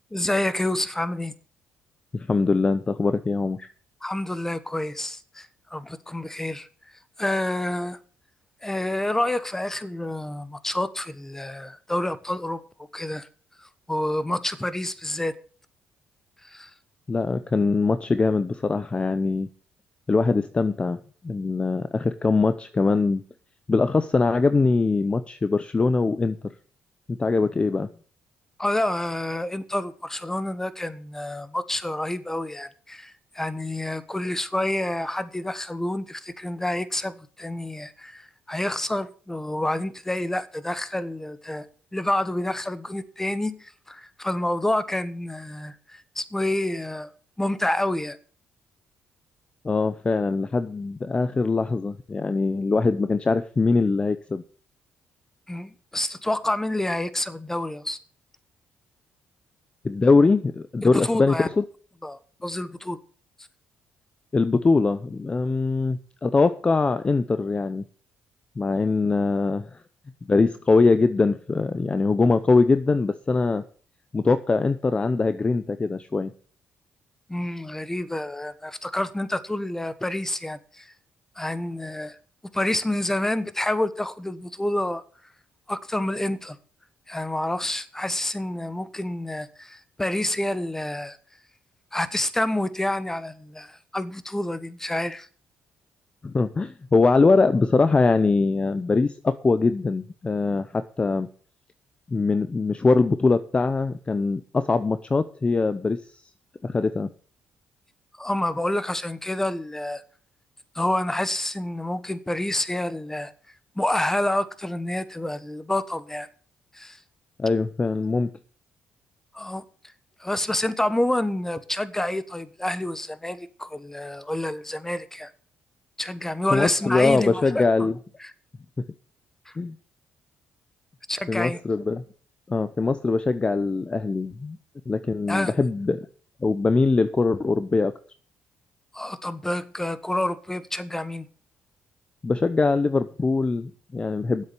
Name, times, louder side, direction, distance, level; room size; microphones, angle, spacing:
voice 1, 0.1-1.3 4.0-6.7 7.2-8.0 8.6-12.6 12.9-13.3 13.6-15.3 16.4-16.7 28.6-41.6 41.9-47.1 47.4-48.2 55.5-58.0 60.8-61.5 62.0-63.0 77.3-80.9 81.4-82.1 82.5-85.0 85.7-86.6 87.1-91.2 91.9-95.3 108.2-110.0 110.7-113.3 113.8-116.3 116.7-117.0 119.3-119.6 120.2-125.3 126.0-127.9 128.2-128.3 131.1-131.6 135.3-135.5 138.9-141.3, left 1 dB, 10° left, 1.2 m, -28 dB
voice 2, 2.1-3.7 17.1-19.5 20.1-21.0 21.2-23.2 23.7-26.4 27.2-27.9 49.6-54.4 59.8-61.6 64.3-67.8 68.6-69.7 70.3-73.6 74.1-76.3 96.2-101.3 102.1-106.0 106.6-107.1 117.4-118.3 126.5-127.9 129.6-129.7 131.3-132.0 132.5-134.6 134.9-136.1 136.4-137.9 142.2-144.4, left 3 dB, 25° left, 0.7 m, -22 dB
9.9 x 8.0 x 6.8 m
cardioid pair, 75°, 4 cm